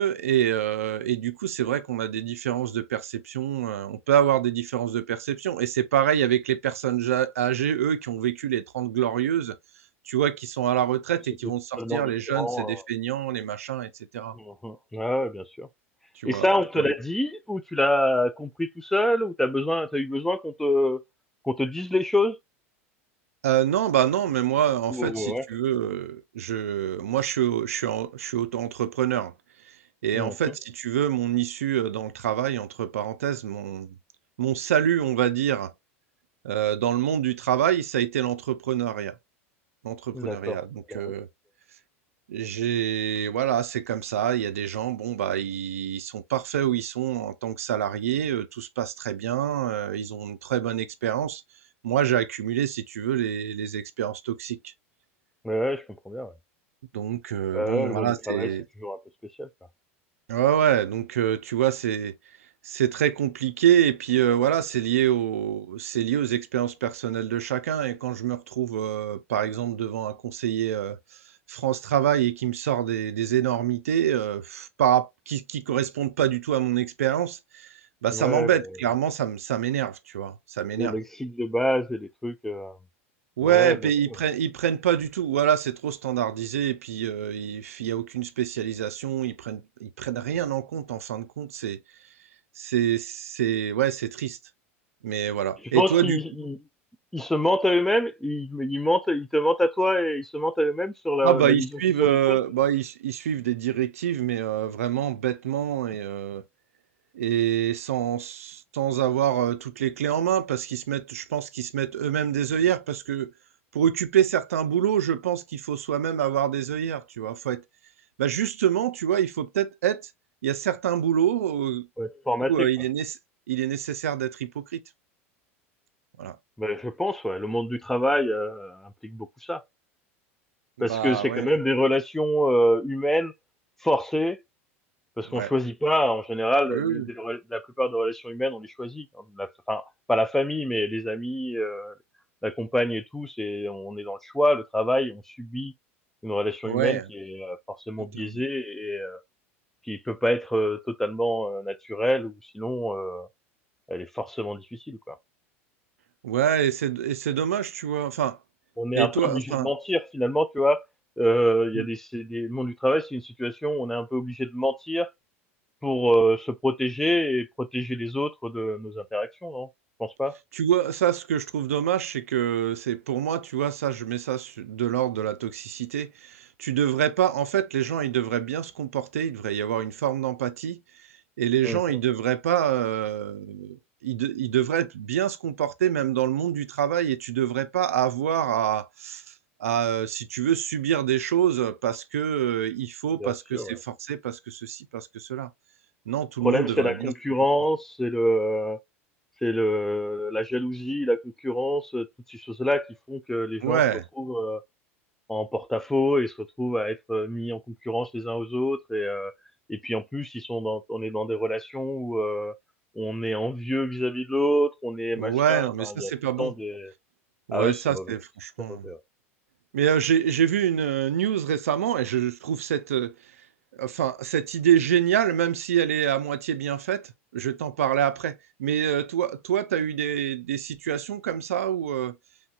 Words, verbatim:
et heu et du coup, c'est vrai qu'on a des différences de perception, heu, on peut avoir des différences de perception et c'est pareil avec les personnes ja âgées, eux, qui ont vécu les trente glorieuses, tu vois? Qui sont à la retraite et C'est qui vont totalement sortir: «Les jeunes, c'est des différent, feignants, les machins» et cetera. heu, mmh mh. Ouais, ouais, bien sûr. Tu Et vois? ça, on te l'a dit ou tu l'as compris tout seul ou tu as besoin tu as eu besoin qu'on te qu'on te dise les choses? Heu, non, bah, non, mais moi, en fait, si Ouais. tu veux, heu, je moi, je suis au je suis en je suis auto-entrepreneur et en Mmh fait, mh. si tu veux, mon issue, heu, dans le travail, entre parenthèses, mon mon salut, on va dire, heu, dans le monde du travail, ça a été l'entrepreneuriat L'entrepreneuriat, D'accord, donc OK. heu, j'ai voilà, c'est comme ça. Il y a des gens, bon, bah, ils sont parfaits où ils sont en tant que salariés, heu, tout se passe très bien, heu, ils ont une très bonne expérience. Moi, j'ai accumulé, si tu veux, les les expériences toxiques. Ouais, ouais, je comprends bien, ouais. Donc heu, Ouais, ouais, bon, le monde voilà, du travail, c'est c'est toujours un peu spécial, quoi. ouais, ouais, donc heu, tu vois, c'est c'est très compliqué et puis, heu, voilà, c'est lié aux c'est lié aux expériences personnelles de chacun et quand je me retrouve, heu, par exemple, devant un conseiller, heu, France Travail et qui me sort des des énormités, heu, par rap qui qui correspondent pas du tout à mon expérience, bah, ça Ouais, m'embête. beh, Clairement, ça me ça m'énerve, tu vois? Ça des m'énerve. lexiques de base et des trucs, heu, ouais, Ouais, bien beh, ils sûr. prennent ils prennent pas du tout. Voilà, c'est trop standardisé et puis, heu, il f il y a aucune spécialisation. Ils prennent ils prennent rien en compte, en fin de compte, c'est c'est c'est ouais, c'est triste. Mais voilà. Tu Et penses toi, qu'ils du ils ils se mentent à eux-mêmes? Ils ils mentent ils te mentent à toi et ils se mentent à eux-mêmes sur ah la bah, la ils vision qu'ils suivent, ont des choses? heu, bah, ils ils suivent des directives, mais heu, vraiment bêtement et heu et sans sans avoir, heu, toutes les clés en main parce qu'ils se mettent je pense qu'ils se mettent eux-mêmes des œillères parce que pour occuper certains boulots, je pense qu'il faut soi-même avoir des œillères, tu vois? Faut être bah, justement, tu vois, il faut peut-être être il y a certains boulots, heu, Faut être où, heu, formaté, il est quoi. nécess il est nécessaire d'être hypocrite. Voilà. Beh, je pense, ouais, le monde du travail, heu, implique beaucoup ça. Parce que Bah, c'est quand ouais, même des relations, heu, humaines forcées, parce qu'on ouais. choisit pas en général, Oui, des oui. des rela la plupart des relations humaines, on les choisit. Hein, la enfin, pas la famille, mais les amis, heu, la compagne et tout, c'est on est dans le choix. Le travail, on subit une relation humaine Ouais, qui est, heu, forcément totalement. biaisée et heu, qui peut pas être, heu, totalement, heu, naturelle ou sinon, heu, elle est forcément difficile, quoi. Ouais et c'est et c'est dommage, tu vois? Enfin On est un et peu toi obligé de enfin mentir finalement, tu vois? Heu, il y a mmh, des c'est des le monde du travail, c'est une situation où on est un peu obligé de mentir pour, heu, se protéger et protéger les autres de nos interactions, non? Tu penses pas? tu vois, ça, ce que je trouve dommage, c'est que c'est pour moi, tu vois, ça, je mets ça su de l'ordre de la toxicité. Tu devrais pas en fait, les gens, ils devraient bien se comporter, il devrait y avoir une forme d'empathie et les Mmh gens, ils mh. devraient pas, heu, ils de ils devraient bien se comporter même dans le monde du travail et tu devrais pas avoir à à, heu, si tu veux, subir des choses parce que, heu, il faut, Bien parce que sûr, c'est ouais. forcé, parce que ceci, parce que cela. Non, tout Le le monde problème, c'est devrait la bien se comporter. concurrence, c'est le c'est le la jalousie, la concurrence, heu, toutes ces choses-là qui font que les gens se Ouais, retrouvent, heu, en porte-à-faux et se retrouvent à être, heu, mis en concurrence les uns aux autres et heu et puis en plus, ils sont dans on est dans des relations où, heu, on est envieux vis-à-vis de l'autre, on est ouais, machin, non, mais enfin, ça, il y a c'est tout pas le temps bon. des ah Ouais, oui, c'est ça, mauvais, c'est très franchement mauvais, ouais. mais heu, j'ai j'ai vu une, heu, news récemment et je trouve cette, heu, enfin, cette idée géniale, même si elle est à moitié bien faite. Je vais t'en parler après. Mais heu, toi toi, tu as eu des des situations comme ça où, heu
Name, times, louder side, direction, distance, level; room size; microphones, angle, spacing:
voice 1, 0.0-9.6 10.1-14.4 16.2-16.5 16.8-16.9 23.4-29.3 30.0-33.9 34.4-35.7 36.4-39.2 39.8-41.3 42.3-51.4 51.8-54.6 56.9-58.6 60.3-62.1 62.6-71.0 71.5-77.7 78.0-81.0 83.4-91.8 92.6-94.4 95.0-96.2 101.2-106.4 107.1-113.3 113.7-117.6 118.2-120.0 120.4-121.9 122.5-123.2 123.5-124.8 126.2-126.4 130.8-131.5 135.3-135.5 136.7-137.1 146.7-147.1 148.0-148.4 156.2-158.4 158.9-159.7 161.7-161.8 170.5-180.8 181.4-183.8 184.0-189.2 189.6-195.5 196.1-197.1 203.6-204.0 215.2-216.5 217.5-218.9 219.7-223.1 223.8-232.1, right 10 dB, 85° right, 0.4 m, -26 dB
voice 2, 11.8-12.8 14.3-15.7 16.2-21.0 21.4-22.4 24.9-25.4 30.1-30.5 40.1-40.6 40.9-41.1 55.4-56.3 57.5-58.5 58.8-59.0 59.4-59.5 78.1-78.5 80.8-82.8 83.4-83.8 95.7-96.6 97.1-101.7 102.0-102.4 122.0-122.7 126.6-129.6 130.8-133.3 133.8-134.4 135.2-139.1 139.3-141.9 142.4-145.7 146.2-149.2 149.9-153.3 153.9-155.2 158.8-160.8 161.2-165.1 165.8-169.7 170.0-170.4 181.6-181.8 193.2-193.7 196.4-198.8 199.4-203.8 204.2-204.6 205.3-209.3 209.7-212.5 213.0-216.1 216.4-216.9 217.5-218.0 218.7-219.0, equal, 5° left, 0.3 m, -26 dB
3.2 x 2.7 x 2.2 m
hypercardioid pair, 95°, 8 cm